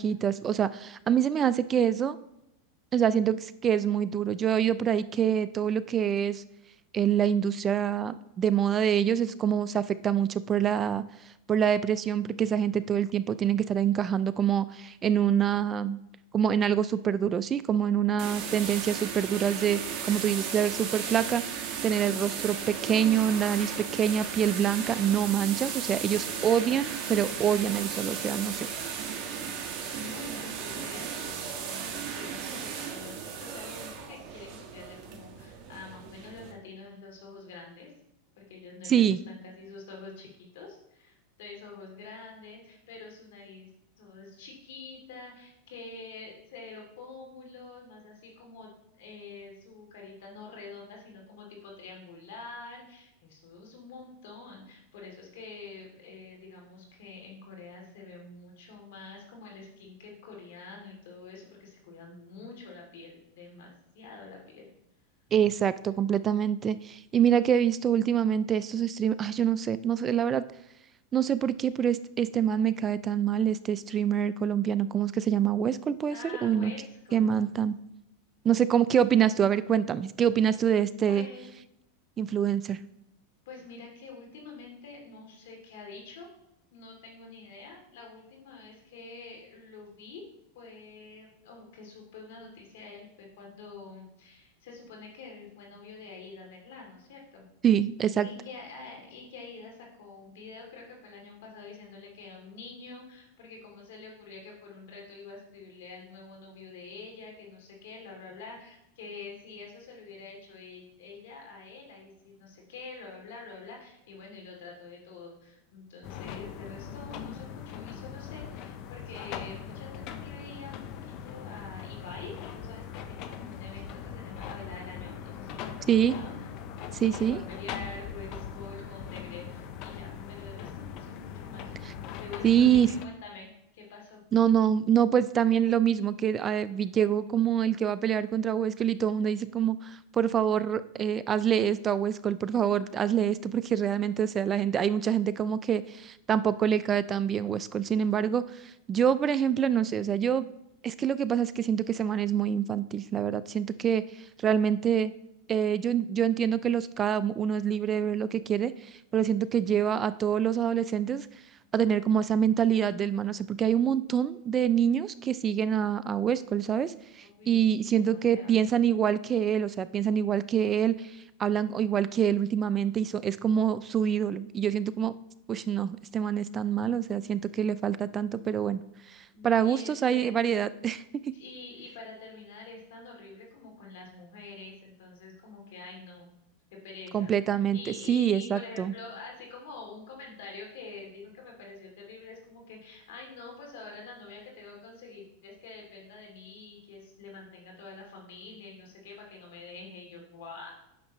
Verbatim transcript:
quitas. O sea, a mí se me hace que eso, o sea, siento que es, que es muy duro. Yo he oído por ahí que todo lo que es en la industria de moda de ellos es como se afecta mucho por la, por la depresión, porque esa gente todo el tiempo tiene que estar encajando como en una, como en algo súper duro, ¿sí? Como en unas tendencias súper duras de, como tú dices, de ver súper flaca, tener el rostro pequeño, la nariz pequeña, piel blanca, no manchas. O sea, ellos odian, pero odian el sol, o sea, no sé. que, que les guste hacer como a más o menos los latinos los ojos grandes, porque a ellos no les Sí, gustan casi sus ojos chiquitos. Entonces ojos grandes, pero su nariz todo es chiquita, que cero pómulos, más así como eh, su carita no redonda, sino como tipo triangular. Eso es un montón. Por eso es que eh, digamos que en Corea se ve mucho más como el skincare coreano y todo eso, porque se cuidan mucho la piel, demasiado la piel. exacto, completamente. Y mira que he visto últimamente estos streamers, ay, yo no sé, no sé, la verdad, no sé por qué, pero este, este man me cae tan mal, este streamer colombiano, ¿cómo es que se llama? ¿Huescol puede ser? Ah, Uy, no, qué, qué Westcott. man tan. No sé cómo, ¿qué opinas tú? A ver, cuéntame, ¿qué opinas tú de este Pues, influencer? pues mira que últimamente no sé qué ha dicho, no tengo ni idea. La última vez que lo vi fue, o que supe una noticia de él, fue cuando se supone que él fue novio de Aida Merlano, ¿cierto? Sí, Y exacto. que, ah, y que Aida sacó un video, creo que fue el año pasado, diciéndole que era un niño, porque cómo se le ocurría que por un reto iba a escribirle al nuevo novio de ella, que no sé qué, bla, bla, bla, que si eso se lo hubiera hecho e- ella a él, ahí sí, no sé qué, bla, bla, bla, bla, bla, y bueno, y lo trató de todo. Entonces, de resto, no sé mucho, y solo sé, porque muchas veces sí veía un poquito a Ibai, tú sabes que tiene como un evento que se llama La Bailada del Año, no sé si lo has escuchado Sí, sí, que va a sí. pelear Will Scott contra Greg y ya, pero de resto no sé mucho más. ¿Te gusta lo Sí, mismo? Cuéntame, ¿qué pasó? no, no, no, pues también lo mismo, que eh, vi- llegó como el que va a pelear contra Wesker y todo el mundo dice como, por favor, eh, hazle esto a Wesker, por favor, hazle esto, porque realmente, o sea, la gente, hay mucha gente como que tampoco le cae tan bien Wesker. Sin embargo, yo, por ejemplo, no sé, o sea, yo, es que lo que pasa es que siento que ese man es muy infantil, la verdad, siento que realmente, eh, yo, yo entiendo que los, cada uno es libre de ver lo que quiere, pero siento que lleva a todos los adolescentes a tener como esa mentalidad del man, o sea, porque hay un montón de niños que siguen a, a Westcol, ¿sabes? Y Uy, siento que piensan demasiados. igual que él, o sea, piensan igual que él, hablan o igual que él últimamente y so- es como su ídolo. Y yo siento como, uy, no, este man es tan malo, o sea, siento que le falta tanto, pero bueno, para No, y gustos es hay que variedad. Y, y para terminar, es tan horrible como con las mujeres, entonces como que, ay no, qué pereza. Completamente, sí, Y, y por exacto. ejemplo, así como un comentario que dijo que me pareció terrible, es como que, ay no, pues ahora la novia que tengo que conseguir es que dependa de mí y que es- le mantenga toda la familia y no sé qué para que no me deje. Y yo, ¿what?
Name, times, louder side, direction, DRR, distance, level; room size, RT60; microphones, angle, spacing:
voice 1, 0.0-2.2 2.9-6.4 6.9-11.0 11.5-16.0 16.3-19.8 20.1-21.5 21.8-28.7 38.9-39.2 65.3-70.4 71.1-76.2 76.4-76.7 77.1-77.7 78.4-81.2 82.2-82.8 97.6-98.3 125.9-126.1 126.9-127.4 131.9-132.0 132.4-132.9 134.3-148.4 148.9-150.5 150.8-154.0 154.4-155.1 155.5-158.7 159.1-161.3 161.7-175.1 175.5-178.8 179.1-181.3 187.1-187.8 188.1-188.9, right 9 dB, 25° right, 15 dB, 0.4 m, -26 dB
sound 1, 18.2-36.5, right 7 dB, 45° right, 1.3 m, -36 dB
voice 2, 29.9-37.9 38.4-43.7 44.0-48.7 49.0-64.7 76.1-77.5 81.1-81.5 83.5-86.3 86.7-90.2 90.5-97.5 98.2-126.5 127.0-131.8 132.2-133.5 133.7-134.2 167.2-168.6 179.3-180.4 181.3-186.3 186.7-200.7, left 4 dB, 75° left, 1 dB, 2.7 m, -46 dB
sound 2, 116.0-133.1, left 8 dB, 50° left, 0.7 m, -40 dB
9.1 x 6.4 x 3.0 m, 0.85 s
hypercardioid pair, 120°, 0 cm